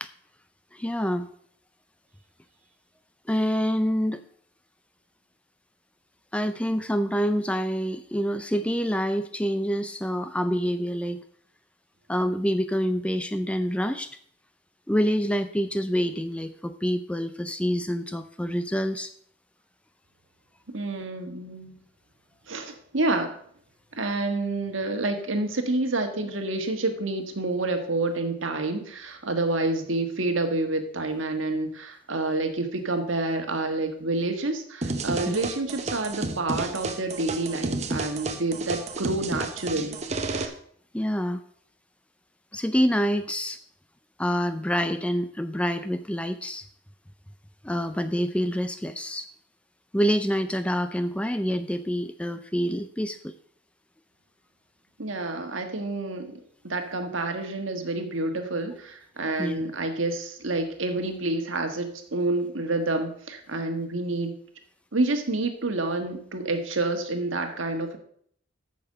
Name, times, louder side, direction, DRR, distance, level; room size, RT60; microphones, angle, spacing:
voice 1, 0.7-1.3 3.3-4.2 6.3-11.2 12.1-14.1 14.9-19.1 35.3-35.4 40.9-41.4 42.5-43.6 44.2-46.7 47.6-49.3 49.9-53.3 59.4-59.6, equal, 5° left, 10 dB, 0.4 m, -26 dB
voice 2, 20.7-21.8 22.5-23.4 23.9-40.0 40.3-40.5 55.0-64.3 64.9-68.0, right 2 dB, 80° right, 6 dB, 1.5 m, -28 dB
sound 1, 34.8-40.5, right 2 dB, 35° right, 0.8 m, -31 dB
8.5 x 7.0 x 6.4 m, 0.62 s
head